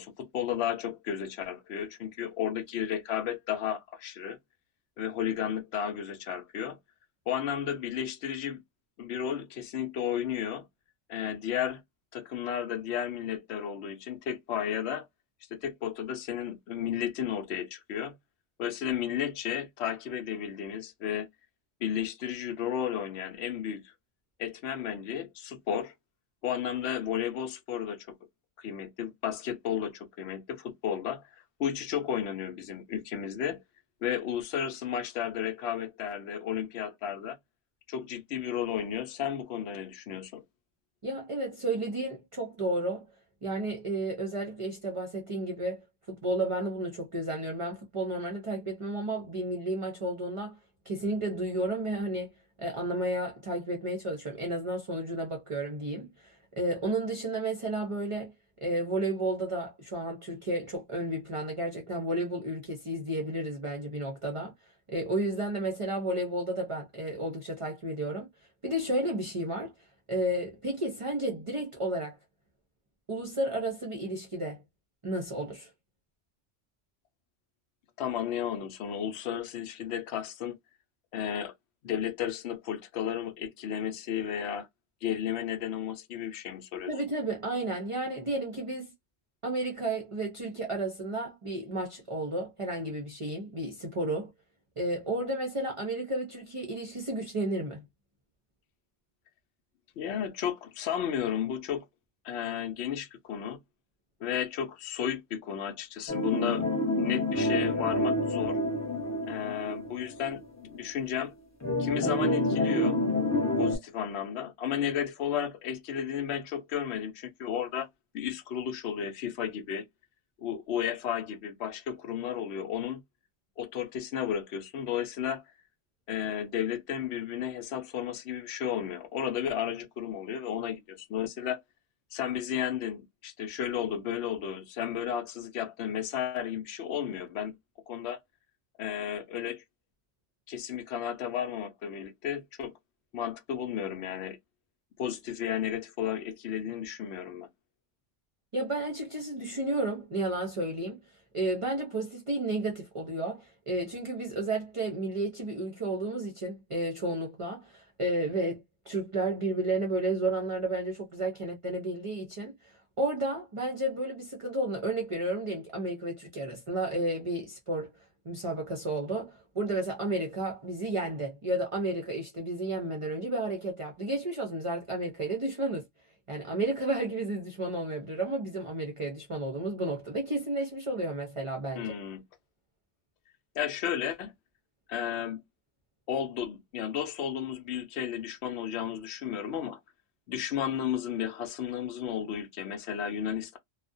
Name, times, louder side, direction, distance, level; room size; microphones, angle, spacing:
voice 1, 0.0-4.4 5.0-6.8 7.3-8.6 9.0-10.6 11.1-11.8 12.1-15.1 15.5-18.1 18.6-21.3 21.8-23.9 24.4-25.9 26.4-28.2 28.6-31.2 31.6-33.6 34.0-37.4 37.9-40.4 78.0-80.6 81.1-81.5 81.8-84.7 85.0-86.9 100.0-101.9 102.2-103.6 104.2-106.7 107.0-108.6 109.2-111.3 111.8-113.0 113.6-117.9 118.1-119.8 120.4-123.0 123.6-125.4 126.1-131.6 132.1-137.5 137.9-138.2 138.8-139.6 140.5-142.7 143.1-144.4 145.0-147.5 181.7-182.2 183.6-184.3 184.9-185.4 186.1-189.8 190.3-193.6, left 9 dB, 70° left, 0.8 m, -33 dB
voice 2, 41.0-43.1 43.4-50.6 50.9-52.3 52.6-58.3 58.6-64.5 64.9-68.3 68.6-69.7 70.1-72.2 73.1-74.6 75.0-75.7 86.9-88.9 89.4-94.3 94.8-97.8 148.5-151.0 151.3-167.9 168.2-175.8 176.3-181.9, right 1 dB, 40° right, 0.5 m, -32 dB
sound 1, 106.1-110.4 110.8-110.9 111.6-113.8, left 1 dB, 15° left, 0.8 m, -28 dB
2.3 x 2.1 x 2.5 m
omnidirectional pair, 1.2 m